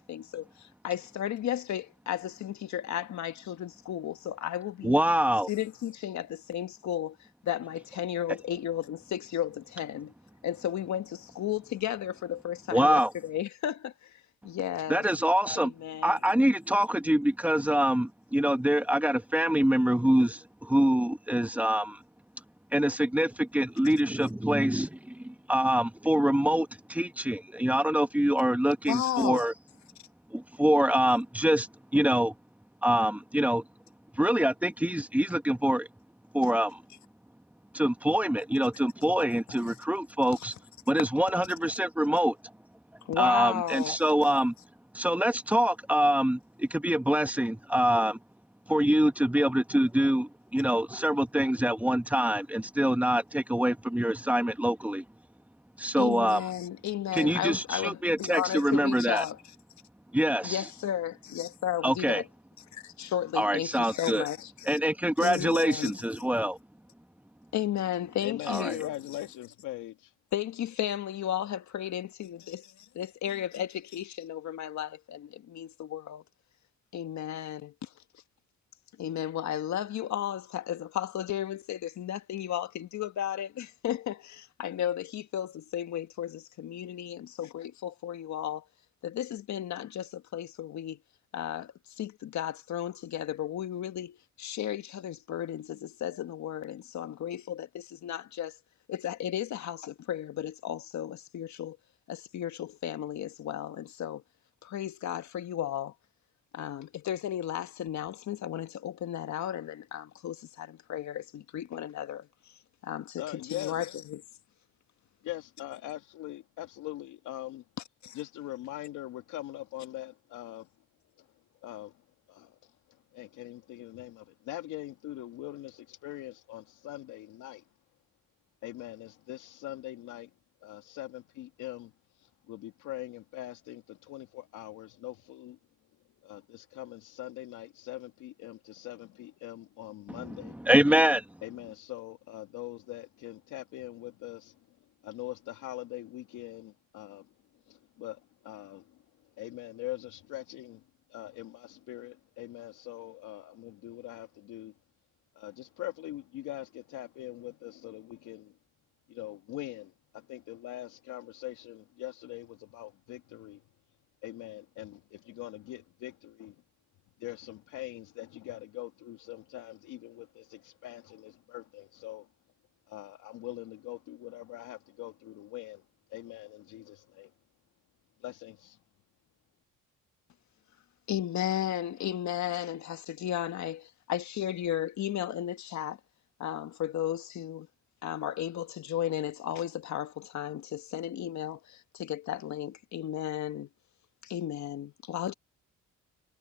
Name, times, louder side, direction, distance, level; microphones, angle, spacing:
voice 1, 0.0-5.0 5.5-10.1 10.4-15.1 15.5-16.2 28.9-29.5 40.4-40.5 43.0-44.0 56.0-59.4 60.4-62.3 62.7-64.8 65.2-65.9 67.5-69.2 70.3-72.6 73.0-76.2 76.9-77.9 79.0-88.6 89.0-91.0 91.3-98.5 98.9-101.8 102.1-104.2 104.6-105.9 106.5-112.3 112.8-114.2 118.0-118.2 181.1-186.0 186.4-187.7 188.0-193.7 194.2-195.3, left 11 dB, 70° left, 1.6 m, -34 dB
voice 2, 4.8-5.5 12.7-13.1 14.9-15.7 16.0-22.0 22.7-29.5 30.3-31.7 31.9-32.3 32.8-33.6 34.1-35.9 36.3-36.8 37.7-40.5 40.9-42.4 43.2-44.5 44.9-48.2 48.7-55.0 55.8-56.4 57.1-59.2 60.1-60.6 61.8-62.2 63.3-64.2 64.7-66.6 68.5-68.8 140.1-141.2, equal, 5° right, 1.4 m, -25 dB
voice 3, 68.2-70.0 113.2-113.8 115.2-117.6 118.1-120.7 121.6-121.9 122.3-122.5 123.1-127.6 128.6-130.3 130.6-131.9 132.5-135.6 136.2-140.5 141.4-144.5 145.0-147.2 147.7-148.8 149.4-150.8 151.1-154.7 155.4-158.5 159.1-163.6 164.2-166.5 167.2-172.3 172.9-175.8 176.1-177.3 178.2-178.8, left 15 dB, 90° left, 2.1 m, -42 dB
cardioid pair, 90°, 30 cm